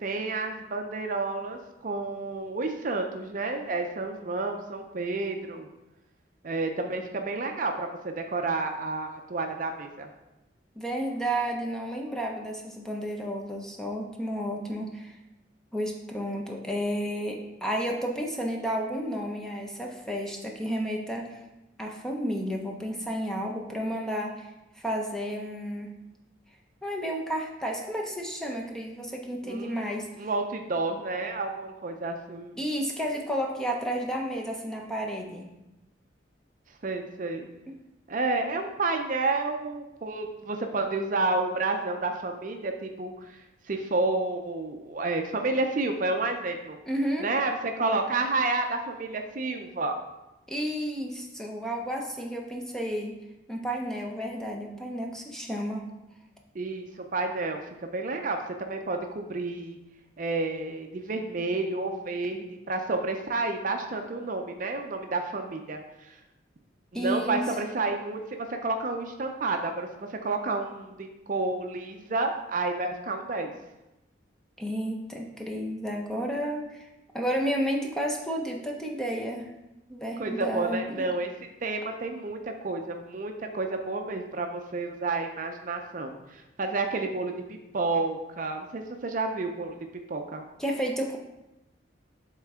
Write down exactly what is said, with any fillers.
tem as bandeirolas com os santos, né? É São João, São Pedro. É, também fica bem legal para você decorar a toalha da mesa. Verdade, não lembrava dessas bandeirolas. Ótimo, ótimo. Pois pronto. É, aí eu tô pensando em dar algum nome a essa festa que remeta à família. Vou pensar em algo para mandar fazer um. Não é bem um cartaz. Como é que se chama, Cris? Você que entende mais. Um, um outdoor, né? Alguma coisa assim. Isso que a gente coloque atrás da mesa, assim na parede. Sei, sei. É, é um painel, com, você pode usar o brasão da família, tipo, se for é, família Silva, é um exemplo, Uhum. né? Você coloca arraiá da família Silva. Isso, algo assim que eu pensei. Um painel, verdade. É um painel que se chama. Isso, o painel, fica bem legal. Você também pode cobrir é, de vermelho ou verde para sobressair bastante o nome, né? O nome da família. Não vai Isso. sobressair muito se você colocar um estampado. Agora, se você colocar um de cor lisa, aí vai ficar um dez. Eita, Cris, agora, agora minha mente quase explodiu, tanta ideia. Coisa boa, né? Verdade. Não, esse tema tem muita coisa, muita coisa boa mesmo para você usar a imaginação. Fazer aquele bolo de pipoca. Não sei se você já viu o bolo de pipoca. Que é feito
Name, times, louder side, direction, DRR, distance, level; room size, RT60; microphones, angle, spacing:
voice 1, 0.0-5.7 6.4-10.1 29.4-32.6 36.8-37.5 38.1-46.8 47.2-49.9 56.5-59.8 60.2-66.1 66.9-73.5 80.2-82.4 82.6-90.4, right 3 dB, 45° right, 4 dB, 0.5 m, -30 dB
voice 2, 10.8-15.1 15.7-21.4 21.8-25.9 26.8-30.3 32.6-35.5 46.9-47.3 50.5-53.2 53.5-55.9 66.9-67.4 74.6-76.9 77.1-79.5 79.9-81.0 90.6-91.2, equal, 5° left, 0 dB, 0.6 m, -32 dB
7.3 x 3.7 x 3.6 m, 0.96 s
head